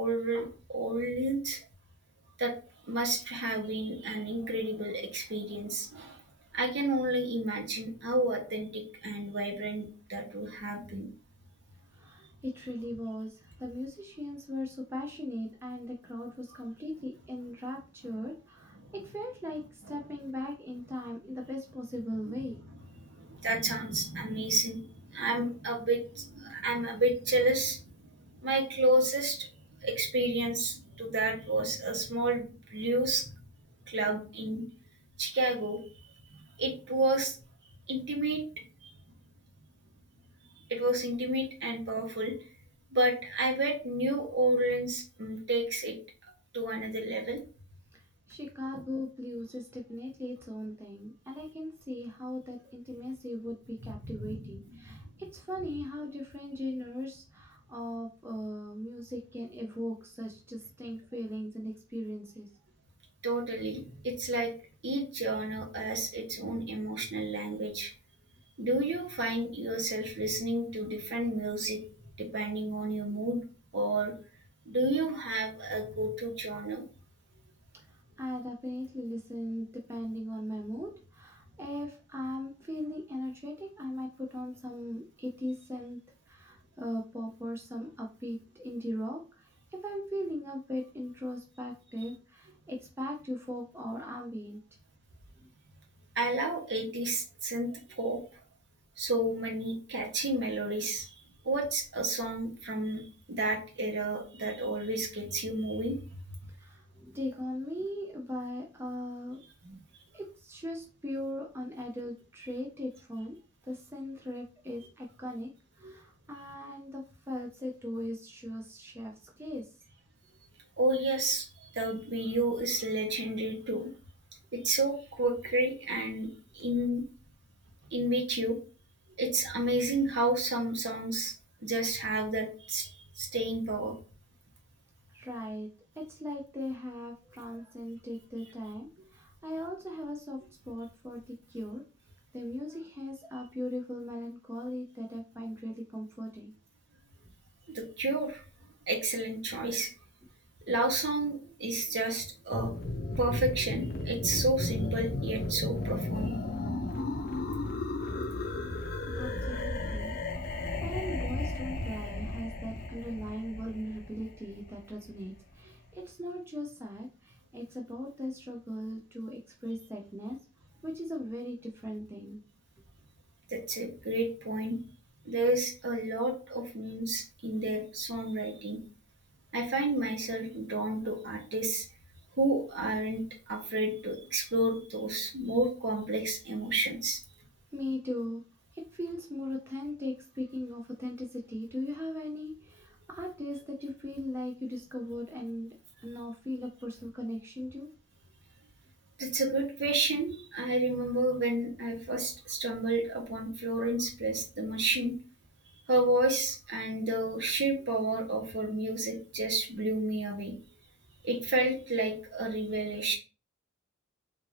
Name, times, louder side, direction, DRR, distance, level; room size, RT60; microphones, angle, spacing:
voice 1, 0.0-1.6 2.4-2.5 2.9-6.2 6.5-11.1 18.8-18.9 22.2-22.4 23.1-27.8 28.4-29.5 29.8-33.3 33.9-34.6 35.2-35.8 36.6-37.4 37.9-38.4 38.8-38.9 40.7-42.3 42.9-46.0 46.5-47.4 48.7-48.8 54.0-54.5 63.2-64.5 64.8-67.9 68.6-71.8 72.2-73.4 73.7-74.1 74.7-76.8 96.1-98.2 99.0-106.0 109.6-109.8 115.8-116.0 120.8-123.9 124.5-126.3 126.5-127.0 127.9-128.6 129.2-131.3 131.6-133.9 147.7-148.4 148.9-149.9 150.7-152.7 153.2-156.4 173.5-174.8 175.2-178.8 179.5-181.9 182.4-187.2 199.2-205.1 205.9-210.5 211.2-213.2, right 2 dB, 60° right, 1 dB, 0.9 m, -31 dB
voice 2, 12.0-22.6 47.9-62.5 77.7-86.0 86.3-94.6 106.5-109.4 110.1-113.4 113.7-115.5 115.8-119.8 126.6-126.7 135.1-135.7 135.9-140.4 140.7-141.8 142.3-146.5 159.1-160.1 160.8-170.4 170.8-172.4 187.7-188.4 188.7-195.7 196.0-197.9, left 1 dB, 10° right, 0 dB, 0.4 m, -39 dB
sound 1, 152.5-165.2, left 2 dB, 45° left, 0.5 m, -34 dB
3.7 x 2.6 x 3.1 m, 0.35 s
head